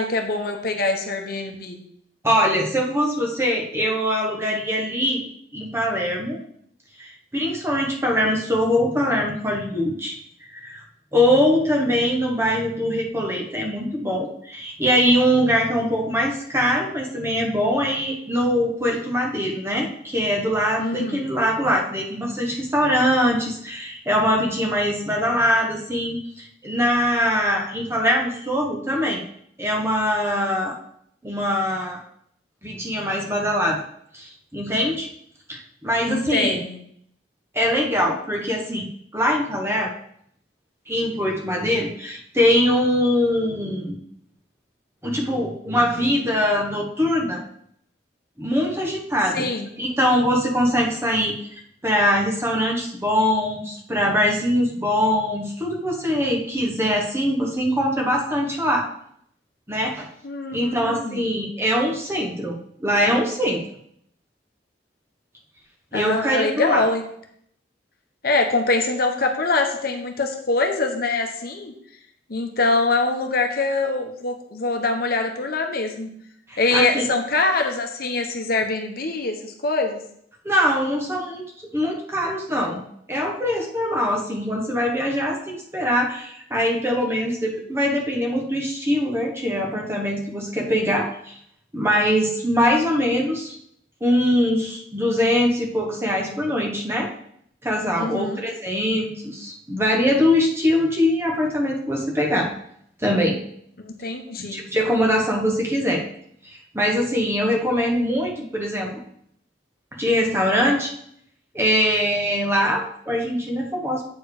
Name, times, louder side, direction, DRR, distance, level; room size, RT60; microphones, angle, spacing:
voice 1, 0.0-1.8 20.8-21.2 36.0-36.8 49.3-49.7 60.2-61.3 65.9-67.0 68.2-71.7 72.3-76.1 76.6-80.0 97.9-98.4 103.8-104.6, left 3 dB, 55° left, 4 dB, 1.0 m, -24 dB
voice 2, 2.2-5.3 5.5-6.4 7.0-10.2 10.5-10.8 11.1-29.2 29.6-30.7 31.2-32.0 32.6-33.8 34.1-35.1 35.5-36.6 37.5-38.9 39.1-39.9 40.9-44.0 45.0-47.4 48.4-49.5 49.8-51.4 51.8-58.9 59.7-60.1 60.5-63.6 65.9-66.8 76.5-77.1 80.4-81.4 81.7-82.8 83.1-91.4 91.7-93.6 94.0-97.1 97.6-102.5 103.0-103.4 104.5-106.0 106.7-109.0 109.9-110.9 111.5-114.0, equal, 15° right, 1 dB, 1.2 m, -22 dB
8.3 x 4.6 x 4.8 m, 0.68 s
head